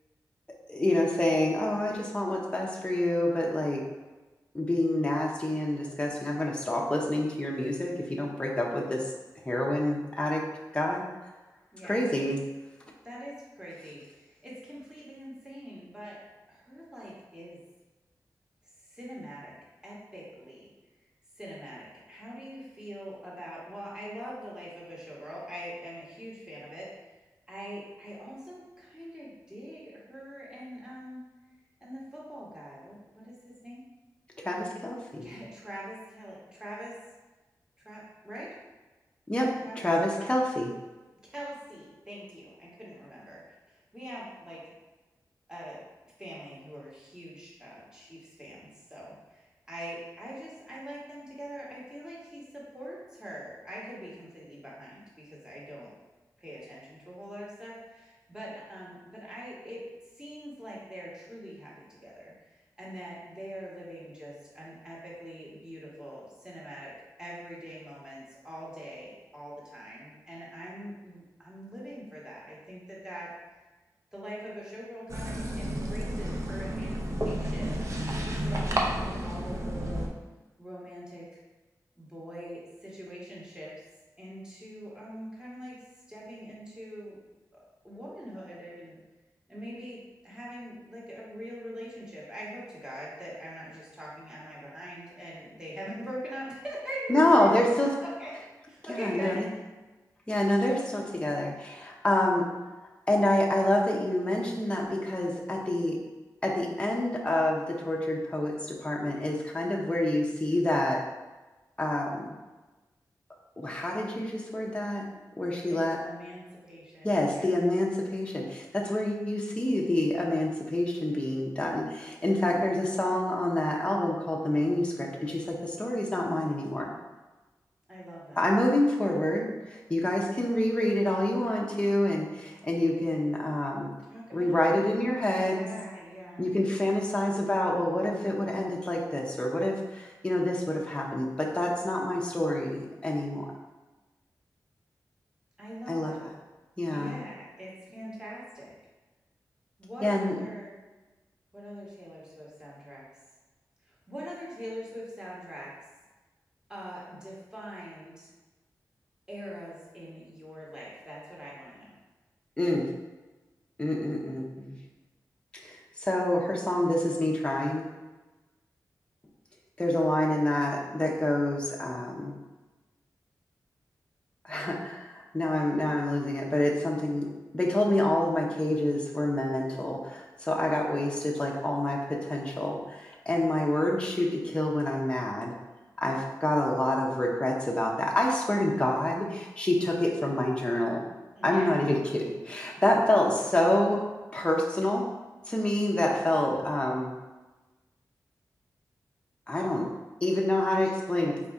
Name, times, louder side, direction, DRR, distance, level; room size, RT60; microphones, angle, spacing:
voice 1, 0.7-3.8 4.5-9.0 9.5-10.4 10.7-11.0 11.8-12.4 34.4-35.3 39.3-39.5 39.8-40.7 97.1-97.9 99.0-99.5 100.3-102.4 103.1-106.0 106.4-111.0 111.8-112.3 113.6-115.0 115.4-116.0 117.0-126.9 128.4-133.9 134.3-135.7 136.4-143.5 145.9-146.1 146.8-147.2 150.0-150.4 162.6-162.9 163.8-164.8 165.6-167.9 169.8-172.3 174.4-177.3 177.5-185.5 186.0-191.0 191.4-194.0 194.3-195.1 195.5-197.1 199.5-199.8 200.2-201.4, left 1 dB, 15° left, -2 dB, 0.6 m, -27 dB
voice 2, 11.7-12.0 13.0-16.2 16.5-17.6 18.9-19.5 19.8-20.7 21.4-26.9 27.5-31.2 31.8-33.8 35.2-36.9 37.8-38.5 39.6-39.9 40.2-40.3 41.2-44.7 45.5-45.8 46.0-55.9 56.4-59.8 60.1-66.9 67.2-73.3 74.1-80.1 80.6-81.4 81.9-83.7 84.2-85.8 86.1-87.2 87.8-89.0 89.5-97.5 98.0-98.3 98.7-99.6 100.7-100.8 115.7-117.5 127.9-128.5 134.0-136.5 145.6-146.3 146.9-148.7 149.8-150.7 151.5-153.1 153.8-155.7 156.7-158.3 159.3-162.0 170.3-170.4 191.4-191.8, equal, 10° right, -6 dB, 1.4 m, -43 dB
sound 1, 75.1-80.1, right 1 dB, 45° right, 0.6 m, -31 dB
4.2 x 2.6 x 3.5 m, 1.2 s
wide cardioid pair, 75°, 7 cm